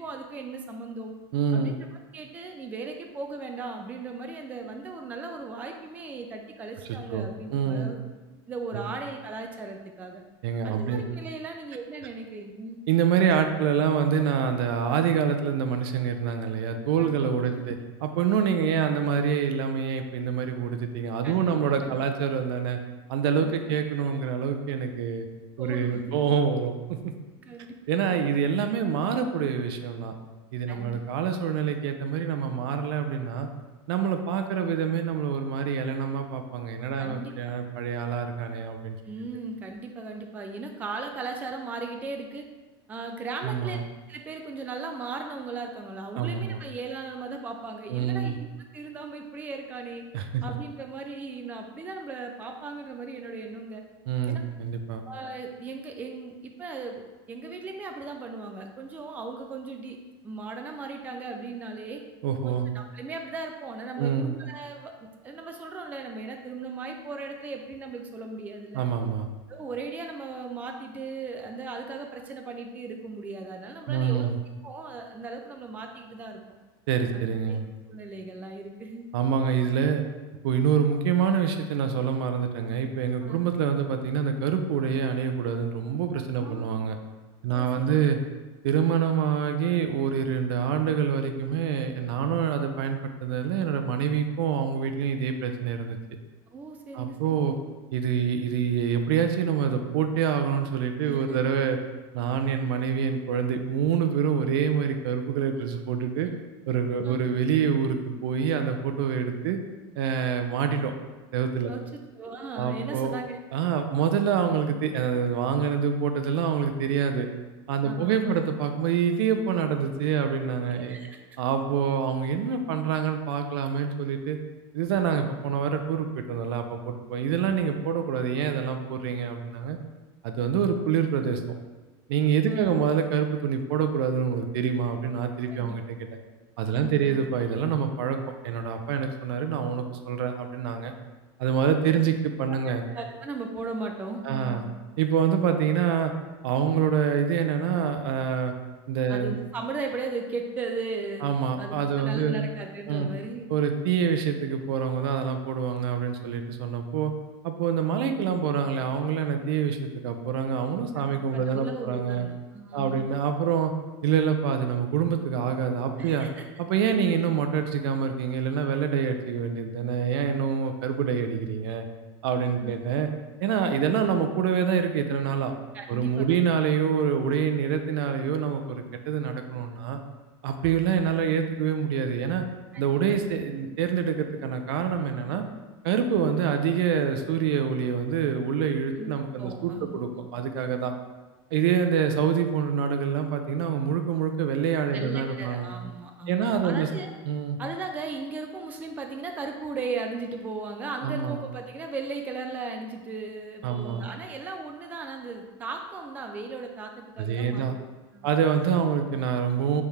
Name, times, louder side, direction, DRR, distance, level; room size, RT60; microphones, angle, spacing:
voice 1, 0.0-1.1 1.5-1.9 2.1-8.0 8.5-10.2 10.6-12.8 17.0-17.7 21.2-21.9 23.4-23.8 25.6-26.3 27.4-27.8 30.7-31.0 37.0-37.5 39.0-42.5 42.9-43.8 44.1-53.8 54.2-54.4 55.1-62.0 62.4-68.8 69.5-74.3 74.6-76.4 77.1-77.6 77.9-79.1 83.2-83.4 86.3-86.7 87.5-88.0 96.5-97.6 101.0-101.5 107.0-107.2 111.7-111.9 112.2-113.4 117.8-118.4 120.7-121.2 132.5-132.8 135.5-135.8 136.7-137.2 142.7-144.7 149.1-151.2 151.6-153.5 161.0-163.1 166.0-166.4 172.6-172.7 175.7-176.4 182.7-182.8 189.0-189.1 189.4-190.0 194.9-197.1 197.6-207.7 208.1-208.4, right 4 dB, 15° right, 3 dB, 0.3 m, -37 dB
voice 2, 1.3-1.8 7.1-7.9 8.7-8.9 10.4-11.0 12.9-22.8 23.1-25.3 25.6-27.1 27.9-30.1 30.5-33.5 33.9-39.0 43.4-43.8 46.1-46.6 47.9-48.4 50.1-50.4 54.1-55.0 62.2-62.7 64.0-64.4 68.7-69.3 73.9-74.4 76.9-77.7 79.1-80.0 80.4-87.0 87.4-88.2 88.6-96.0 96.9-97.5 97.9-101.8 102.1-106.3 106.7-109.6 110.0-110.9 111.3-111.7 112.5-113.1 113.5-117.3 117.7-121.0 121.4-124.4 124.7-129.8 130.2-131.4 132.1-136.0 136.6-138.2 138.4-140.9 141.4-142.8 144.2-144.6 145.0-146.1 146.4-148.5 148.9-149.3 151.2-152.5 152.9-153.1 153.5-157.1 157.4-162.3 162.7-163.7 164.0-166.3 166.6-171.9 172.2-173.1 173.4-175.5 175.9-180.0 180.4-182.4 182.8-185.4 185.8-190.9 191.5-195.7 196.3-196.9 197.3-197.6 201.0-201.4 203.6-204.0 207.2-207.8 208.2-209.8, right 7 dB, 75° right, 6 dB, 0.5 m, -26 dB
4.4 x 3.5 x 3.3 m, 1.2 s
supercardioid pair, 150°, 13 cm